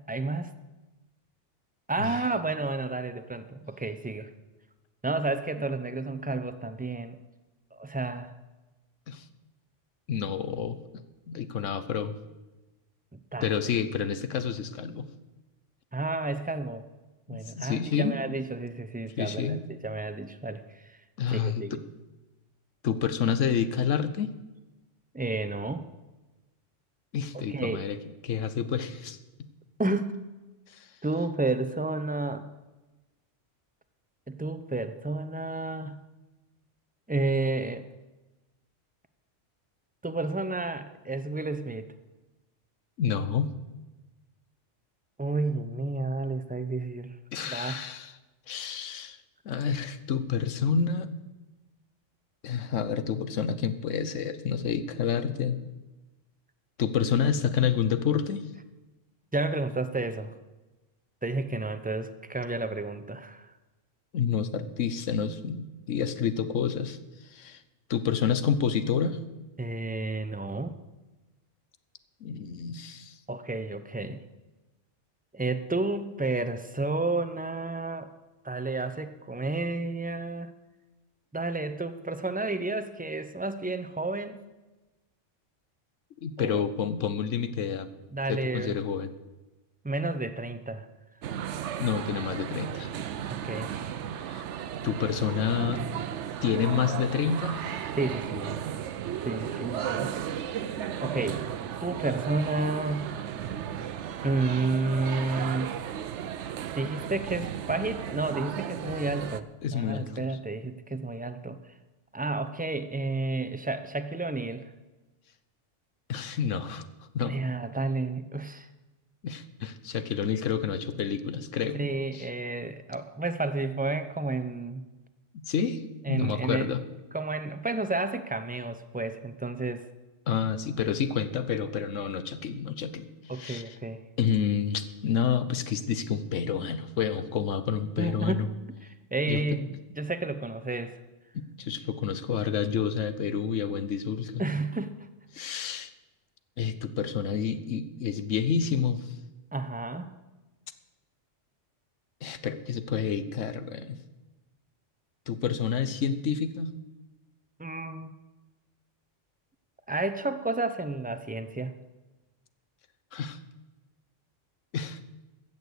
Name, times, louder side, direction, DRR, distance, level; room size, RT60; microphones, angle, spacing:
voice 1, 0.1-0.5 1.9-4.3 5.0-7.2 7.7-8.3 13.1-13.6 15.9-16.8 17.3-20.9 21.3-21.8 25.1-25.9 27.3-27.8 29.8-30.2 31.0-32.5 34.3-36.0 37.1-37.9 40.0-41.9 45.2-47.1 47.4-47.8 59.3-60.3 61.2-63.5 69.6-70.8 73.3-74.2 75.3-78.1 78.4-80.5 81.3-84.4 86.4-86.7 88.1-88.8 89.8-90.9 93.3-93.9 97.9-98.6 99.2-100.2 101.0-101.4 101.8-103.2 104.2-106.0 106.7-109.5 109.7-111.6 112.1-114.7 117.2-118.7 121.6-124.8 126.1-126.7 127.1-129.8 133.3-134.0 138.0-138.4 139.1-141.0 144.4-145.0 149.5-150.1 157.6-158.1 159.9-161.7, right 2 dB, 10° right, 11 dB, 0.4 m, -31 dB
voice 2, 10.1-12.2 13.4-15.1 17.3-18.2 19.2-19.6 21.2-21.8 22.8-24.3 27.1-28.0 28.2-29.2 30.7-30.9 43.0-43.5 47.3-48.1 48.5-51.1 52.4-55.6 56.8-58.4 64.1-67.0 67.2-67.6 67.9-69.2 72.2-73.2 86.2-87.9 88.3-89.1 91.8-92.9 94.2-94.4 94.8-95.8 96.4-97.9 109.6-110.3 116.1-116.9 117.1-117.4 119.2-121.9 122.1-122.3 125.3-125.8 126.1-126.8 130.3-133.8 134.2-138.5 139.3-139.6 141.3-144.4 145.3-145.9 146.6-149.1 152.2-154.0 155.3-156.7 163.1-163.4 164.7-165.1, left 7 dB, 75° left, 13 dB, 1.2 m, -29 dB
sound 1, 91.2-109.4, right 9 dB, 70° right, 0.9 m, -35 dB
15.0 x 6.9 x 8.0 m, 1.1 s
omnidirectional pair, 1.3 m